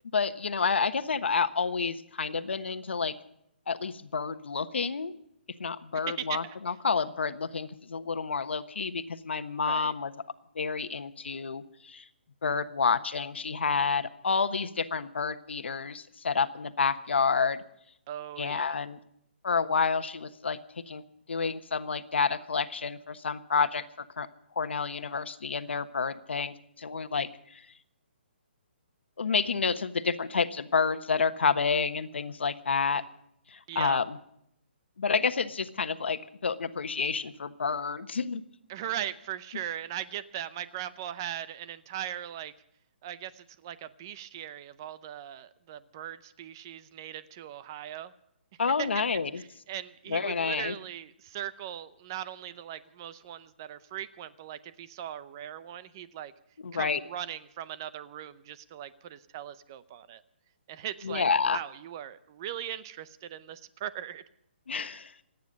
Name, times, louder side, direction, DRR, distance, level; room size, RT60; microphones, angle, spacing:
voice 1, 0.1-3.1 3.7-5.1 5.6-10.1 10.5-12.0 12.4-17.6 18.4-19.0 19.4-20.6 20.9-21.0 21.3-23.8 24.2-24.3 24.5-27.6 29.2-33.0 33.5-34.2 35.0-38.4 48.6-49.4 50.1-50.7 56.6-57.0 61.0-61.6 64.7-65.1, left 5 dB, 85° left, 10 dB, 1.3 m, -29 dB
voice 2, 9.6-9.9 18.1-18.8 33.7-34.0 38.7-42.5 43.0-48.1 48.8-48.9 49.4-56.3 56.7-60.2 60.7-64.2 64.9-65.0, right 11 dB, 20° right, 15 dB, 0.6 m, -39 dB
26.5 x 9.5 x 5.3 m, 0.74 s
hypercardioid pair, 175°, 6 cm